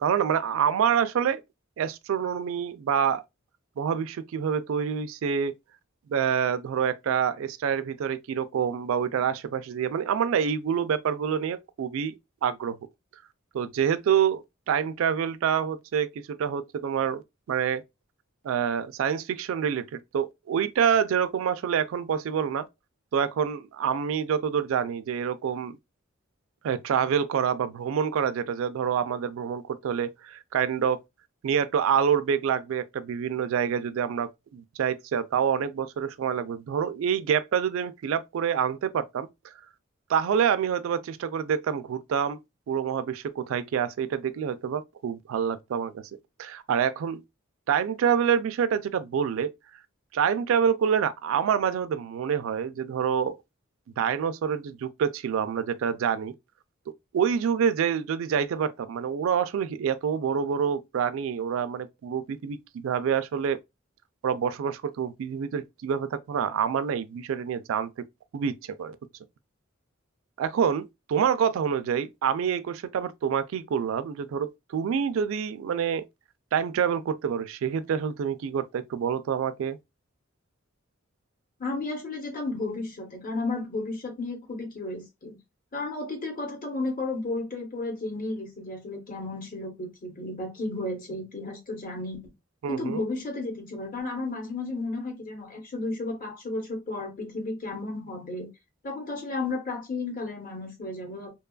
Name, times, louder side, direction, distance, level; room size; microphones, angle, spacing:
voice 1, 0.0-1.4 1.8-3.2 3.8-5.6 6.1-12.2 12.4-12.8 13.5-17.2 17.5-17.8 18.4-22.7 23.1-25.8 26.6-31.0 31.4-39.3 40.1-42.4 42.7-46.0 46.4-47.2 47.7-49.5 50.1-53.4 54.0-56.3 57.1-63.6 64.2-67.9 68.3-69.0 70.4-76.0 76.5-79.8 92.6-93.0, right 7 dB, 70° right, 0.3 m, -27 dB
voice 2, 81.6-85.4 85.7-92.2 92.7-98.5 98.8-101.3, left 2 dB, 40° left, 0.9 m, -33 dB
2.7 x 2.3 x 2.2 m
head